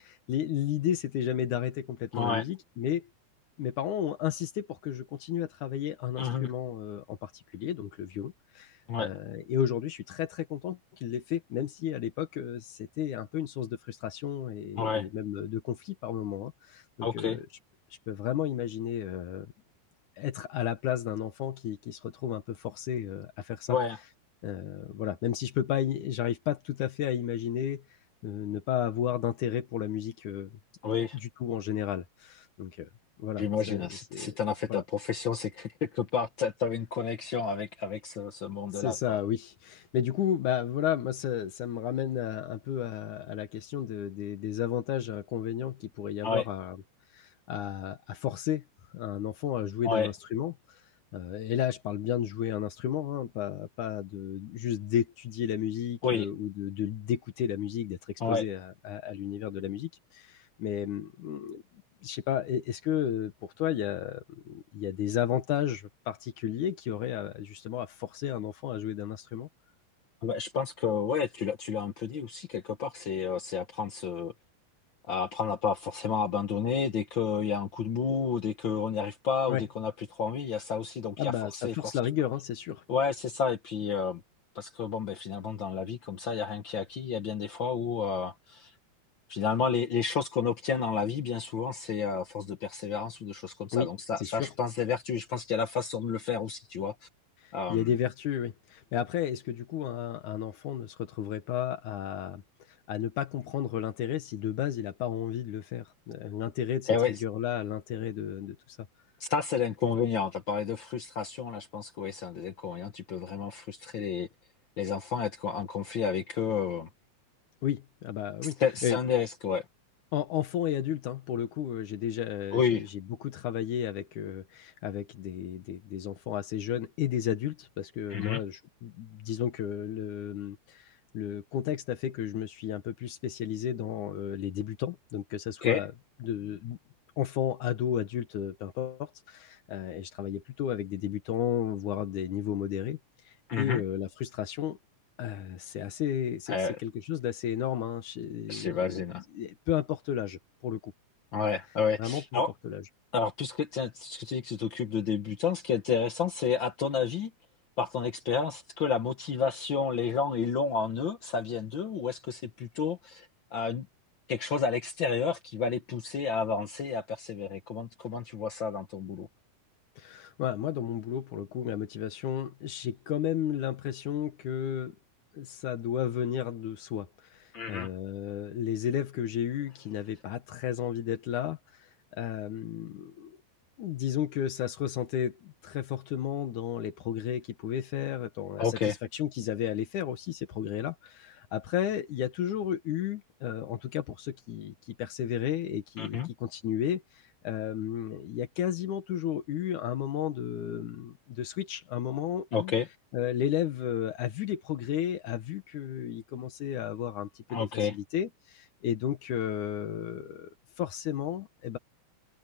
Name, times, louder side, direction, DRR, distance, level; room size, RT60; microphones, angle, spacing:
voice 1, 0.0-3.1 3.6-17.5 18.1-19.5 20.2-23.8 24.4-27.8 28.2-30.6 31.2-32.9 33.2-33.9 34.1-34.3 34.7-34.8 38.7-46.8 47.1-48.6 48.9-61.6 62.0-69.5 79.5-79.6 81.2-82.8 93.7-93.9 94.2-94.5 97.4-102.4 102.7-108.9 117.6-119.0 120.1-135.9 136.2-136.8 137.2-143.0 143.2-144.8 145.2-150.9 152.0-152.8 170.0-175.0 175.3-183.4 183.8-202.7 203.1-210.5 210.8-211.8, left 10 dB, 85° left, 2.8 m, -33 dB
voice 2, 2.1-2.4 6.2-6.5 8.9-9.1 14.8-15.1 17.0-17.4 23.7-24.0 30.8-31.2 33.4-39.2 46.2-46.4 49.8-50.1 56.0-56.3 58.2-58.5 70.2-74.3 75.1-81.3 81.6-81.7 82.9-84.2 84.5-88.7 89.3-96.9 97.5-97.9 106.9-107.1 109.2-114.3 114.8-116.9 118.6-119.6 122.5-122.8 128.1-128.4 135.6-135.8 143.5-143.8 146.5-146.8 148.5-149.2 151.3-152.5 153.1-157.3 157.8-163.9 164.3-169.3 177.5-177.9 188.6-189.0 196.0-196.3 202.5-202.9 207.5-207.9, left 6 dB, 60° left, 1.3 m, -30 dB
open air
omnidirectional pair, 3.5 m